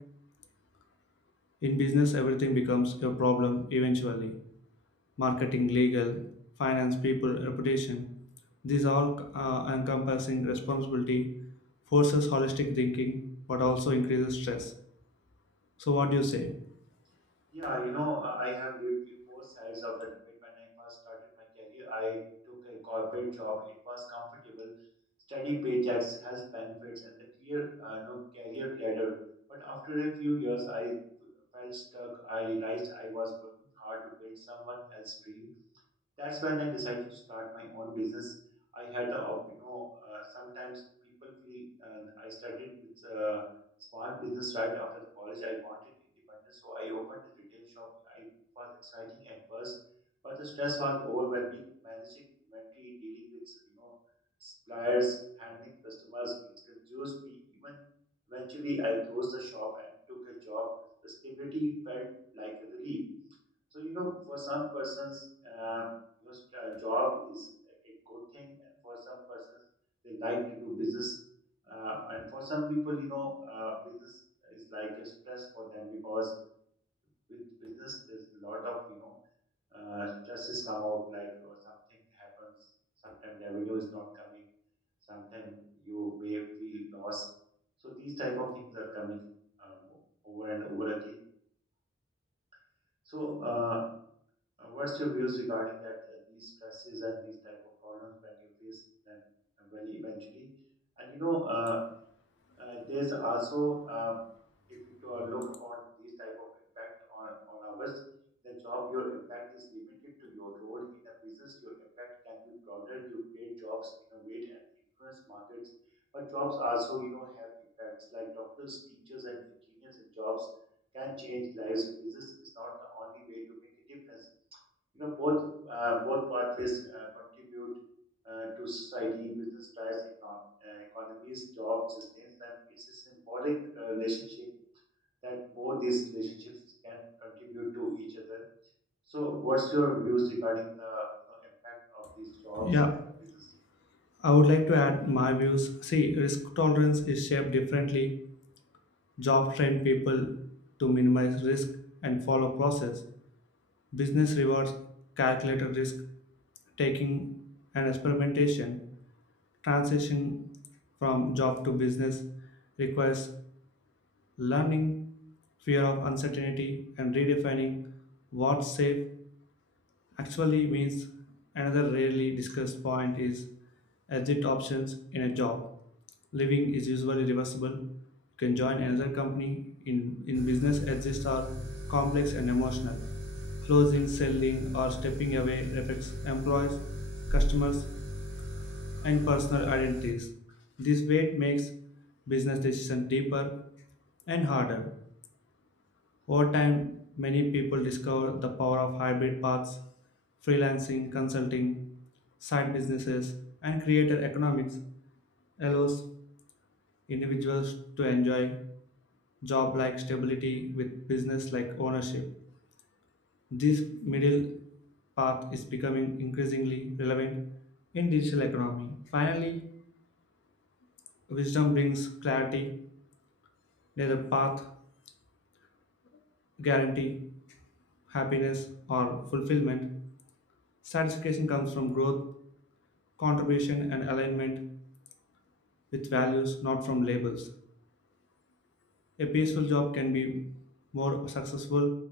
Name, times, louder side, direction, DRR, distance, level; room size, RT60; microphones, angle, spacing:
voice 1, 1.6-4.3 5.2-6.2 6.6-8.0 8.6-11.3 11.9-13.2 13.5-14.7 15.8-16.5 142.6-142.9 144.2-148.1 149.2-150.3 150.8-151.7 152.0-152.9 153.9-154.7 155.2-155.9 156.8-157.2 157.7-158.8 159.6-160.4 161.0-162.2 162.8-163.3 164.4-164.9 165.7-167.8 168.3-169.0 170.2-171.0 171.5-173.4 174.1-175.6 176.3-177.8 178.4-179.6 179.9-181.5 181.9-183.0 183.6-186.8 187.3-187.8 189.0-190.3 190.8-191.7 192.3-193.5 194.3-194.9 196.3-196.9 197.2-199.8 200.5-201.8 202.4-203.3 203.6-204.7 205.6-206.0 207.1-208.5 209.4-212.2 213.5-214.5 215.2-217.3 217.9-219.6 221.3-222.7 224.0-224.5 226.6-227.1 228.1-229.9 230.9-232.2 233.2-234.6 235.9-237.5 239.2-240.4 240.9-241.9, left 2 dB, 75° left, 6 dB, 0.4 m, -28 dB
voice 2, 17.5-21.2 21.6-22.2 22.5-24.7 25.3-29.1 29.6-31.0 31.5-33.5 33.8-35.5 36.2-38.3 38.7-40.8 41.2-42.7 43.0-43.5 43.9-45.8 46.5-47.2 47.5-48.2 48.6-49.7 50.2-52.1 52.5-53.9 54.4-56.4 56.7-57.3 57.6-57.8 58.3-60.8 61.0-63.0 63.7-65.9 66.2-67.5 68.1-68.6 68.8-69.6 70.0-71.2 71.7-76.4 77.3-79.1 79.7-81.5 82.2-82.5 83.0-84.4 85.1-87.3 87.8-89.2 89.6-89.8 90.2-91.1 93.1-93.9 94.6-97.6 97.8-98.3 98.6-99.2 99.6-100.5 101.0-101.9 102.6-104.2 104.7-106.5 106.8-108.0 108.4-109.9 110.2-110.8 111.2-111.7 112.0-114.6 115.0-115.6 116.1-117.5 117.8-118.8 119.1-119.4 119.8-120.5 120.9-123.4 123.9-124.3 124.9-127.2 127.5-127.7 128.2-134.5 135.2-136.6 136.8-138.4 139.1-141.4 141.6-142.9 143.4-143.5, equal, 30° right, -3 dB, 0.8 m, -37 dB
sound 1, 180.3-190.1, equal, 85° right, 0.7 m, -36 dB
2.2 x 2.2 x 3.4 m, 0.65 s
head